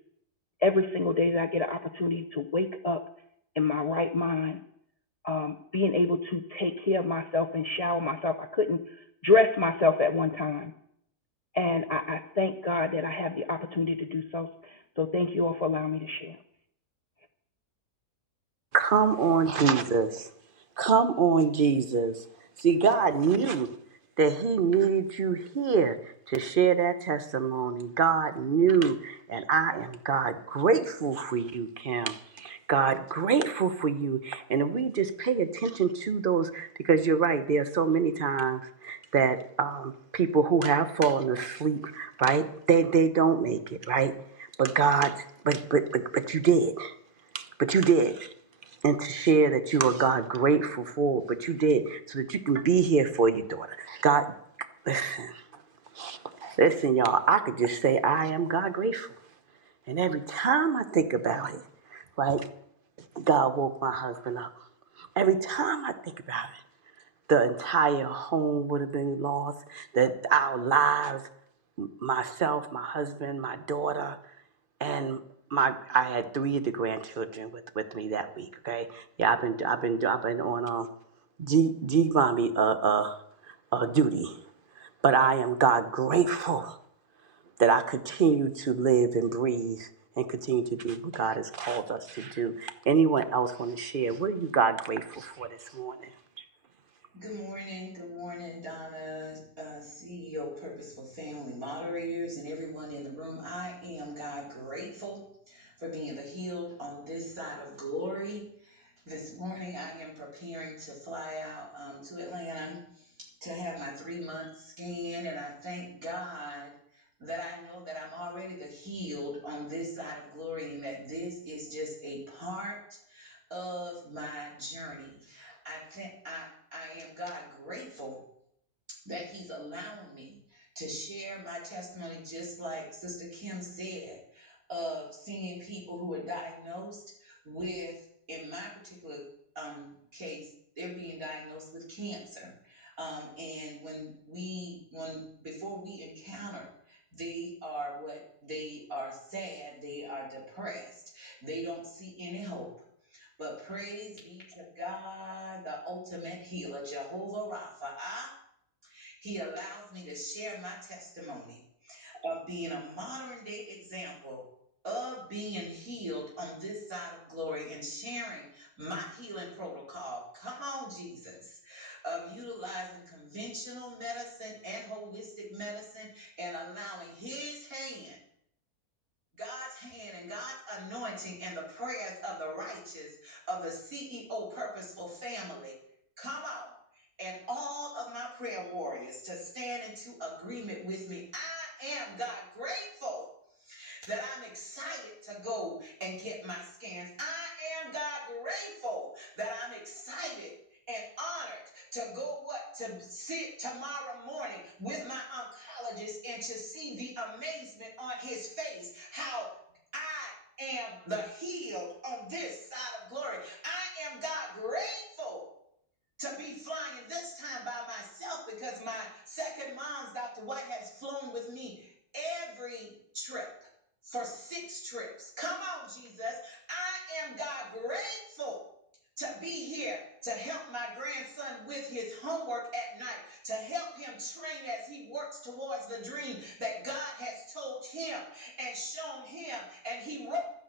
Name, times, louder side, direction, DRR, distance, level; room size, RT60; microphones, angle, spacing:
voice 1, 0.6-3.0 3.6-4.6 5.2-8.8 9.2-10.7 11.5-14.5 15.0-16.4, left 3 dB, 55° left, 8 dB, 0.4 m, -27 dB
voice 2, 18.7-20.3 20.8-22.2 22.6-23.7 24.2-44.1 44.6-46.9 47.3-48.3 48.8-54.3 54.8-55.4 55.9-59.1 59.9-61.6 61.9-62.5 63.2-64.5 65.2-65.9 66.3-66.6 67.3-71.2 71.8-74.2 74.8-75.2 75.5-80.9 81.4-83.2 83.7-84.4 85.0-86.8 87.6-89.9 90.2-95.5 95.7-96.1, right 6 dB, 40° right, 10 dB, 1.1 m, -26 dB
voice 3, 97.1-113.1 113.4-128.2 129.0-139.3 139.5-140.5 140.8-152.7 153.1-158.3 158.8-164.4 164.8-178.2 179.3-185.7 186.2-193.3 193.6-200.5 200.9-209.6 209.9-215.5 216.2-223.7 224.0-228.6 229.2-240.4, equal, 65° right, -5 dB, 5.0 m, -39 dB
13.5 x 10.0 x 7.9 m, 0.71 s
omnidirectional pair, 1.6 m